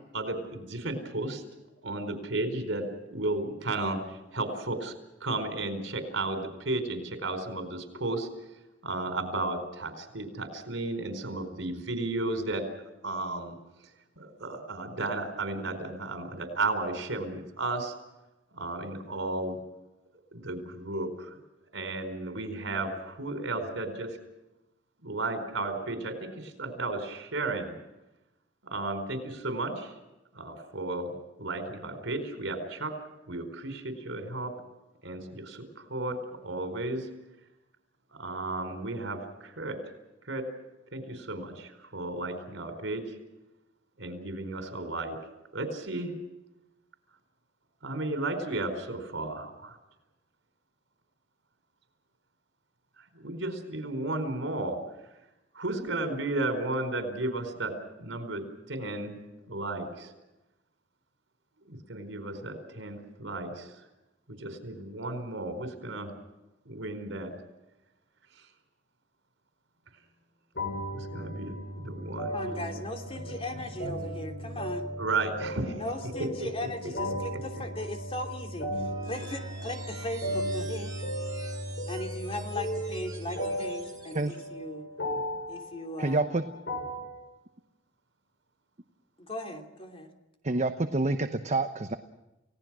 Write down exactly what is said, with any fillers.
other different posts on the page that will kind of help folks come and check out the page and check out some of those posts uh, about tax deed, tax lien, and some of the videos that um, uh, uh, Dana, I mean not Dana, um, that Alan is sharing with us uh, in all the group. And we have who else that just like our page? I think it's that was Sharon. Um, thank you so much uh, for liking our page. We have Chuck. We appreciate your help and your support always. Um, we have Kurt. Kurt, thank you so much for liking our page and giving us a like. Let's see how many likes we have so far. We just need one more. Who's gonna be that one that gave us that number ten likes? He's gonna give us that ten likes. We just need one more. Who's gonna win that? Who's gonna be the one? Come on, guys. No stingy energy over here. Come on. Right. No stingy energy. Just click the. It's so easy. Click the click the Facebook link, and if you haven't liked the page, like the page, and okay. if you if you uh, can y'all put. Go ahead. Go ahead. Can y'all put the link at the top? Because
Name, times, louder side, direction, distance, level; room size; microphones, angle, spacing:
voice 1, 0.1-1.4 1.8-4.9 5.2-8.3 8.8-12.6 13.0-13.5 14.2-17.9 18.5-19.6 20.3-21.3 21.7-24.2 25.0-27.7 28.6-29.9 30.3-31.1 31.4-32.9 33.3-34.5 35.0-36.2 36.4-37.1 38.1-39.8 40.2-40.5 40.9-43.1 44.0-45.2 45.5-46.1 47.8-49.8 53.0-54.8 55.5-57.7 58.0-59.2 59.5-60.1 61.7-63.8 64.3-66.1 66.6-67.3 70.9-72.7 75.0-75.8 76.2-76.7 77.0-77.6, right 2 dB, 80° right, 4.6 m, -34 dB
sound 1, 70.5-87.2, equal, 60° left, 5.9 m, -36 dB
voice 2, 72.3-74.9 75.8-80.9 81.9-84.9 85.5-86.4 89.2-90.1, left 1 dB, 30° left, 3.0 m, -38 dB
sound 2, 78.6-84.5, right 4 dB, 20° right, 5.9 m, -48 dB
voice 3, 86.0-86.4 90.4-92.0, right 2 dB, 35° right, 0.9 m, -27 dB
29.5 x 17.5 x 6.3 m
head